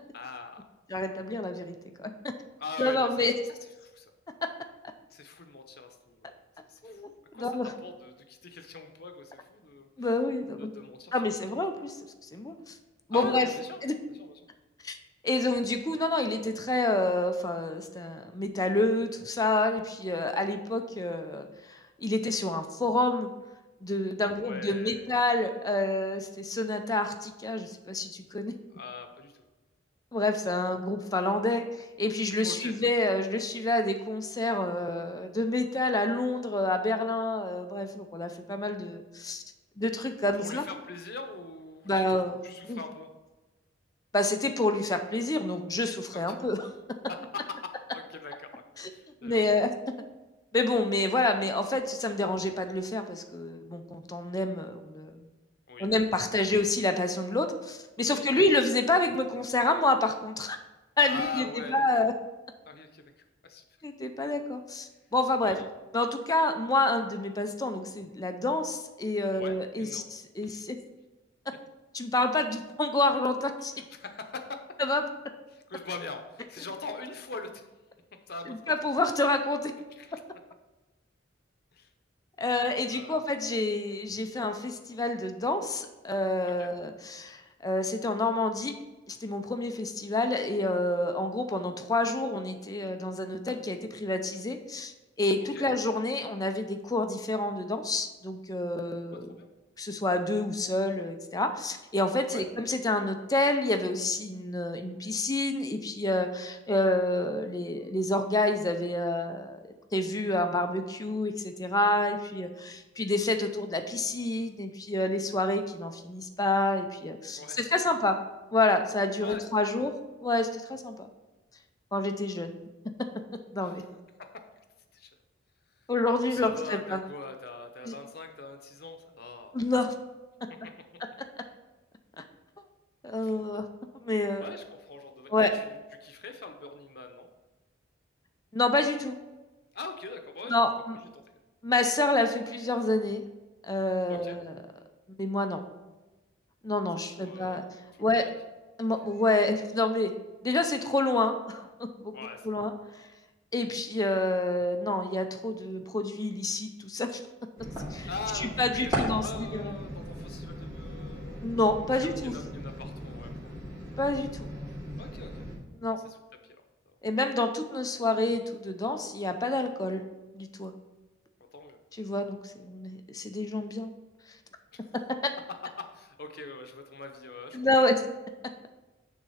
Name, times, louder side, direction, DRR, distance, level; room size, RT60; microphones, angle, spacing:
voice 1, 0.1-0.6 2.6-3.1 3.4-3.5 3.8-4.1 5.1-6.4 6.7-7.0 7.3-7.5 7.8-9.9 10.6-11.3 13.1-13.8 14.1-14.4 24.2-25.1 28.7-29.4 32.4-32.7 40.4-43.1 46.1-46.4 47.1-48.6 48.9-49.5 55.7-55.9 58.1-58.4 61.1-62.0 62.6-63.0 63.4-63.6 65.4-65.7 69.3-70.1 70.4-70.7 73.9-74.6 75.5-77.7 78.3-78.7 79.9-80.2 81.7-81.9 82.9-83.2 86.4-86.7 95.5-95.7 99.3-99.5 102.3-102.5 117.3-117.8 119.2-119.4 123.6-123.7 124.2-124.3 124.9-125.1 126.2-129.6 130.6-130.7 133.2-133.4 134.4-137.3 139.7-140.6 144.1-144.4 147.2-147.7 148.2-148.3 149.1-149.2 152.1-152.5 158.1-161.4 161.9-163.8 165.0-165.4 166.0-166.2 171.5-171.8 174.7-174.9 175.8-177.6, left 4 dB, 55° left, 6 dB, 0.8 m, -42 dB
voice 2, 0.9-2.1 2.8-3.3 6.8-7.1 7.4-7.7 10.0-10.7 11.1-12.0 12.3-12.7 13.1-13.5 13.8-13.9 14.8-15.0 15.2-23.3 23.8-28.5 30.1-39.4 39.8-40.7 41.9-42.4 42.6-42.8 44.1-46.7 48.8-48.9 49.2-49.7 50.5-55.3 55.8-60.6 61.0-61.4 61.7-62.1 63.8-65.6 65.9-70.8 71.9-73.7 74.8-75.0 78.5-79.7 82.4-88.7 89.1-99.3 99.8-109.6 109.9-118.2 118.5-119.9 120.2-121.1 121.9-122.6 123.5-123.8 125.9-127.0 127.9-128.0 129.5-129.9 133.0-133.7 134.0-134.5 135.3-135.5 138.5-139.2 140.5-141.0 141.6-143.2 143.7-144.6 145.2-145.6 146.6-147.6 148.0-148.2 148.8-150.1 150.4-151.7 152.0-152.1 152.4-152.7 153.0-153.1 153.5-157.2 157.9-158.1 158.3-159.2 159.5-159.7 161.4-162.4 164.0-164.5 165.8-166.0 167.0-170.0 170.3-170.7 172.0-173.9 177.5-178.0, left 2 dB, 20° left, 7 dB, 0.5 m, -28 dB
sound 1, 157.6-165.6, equal, 20° right, 2.3 m, -37 dB
9.5 x 3.6 x 5.6 m, 1.1 s
head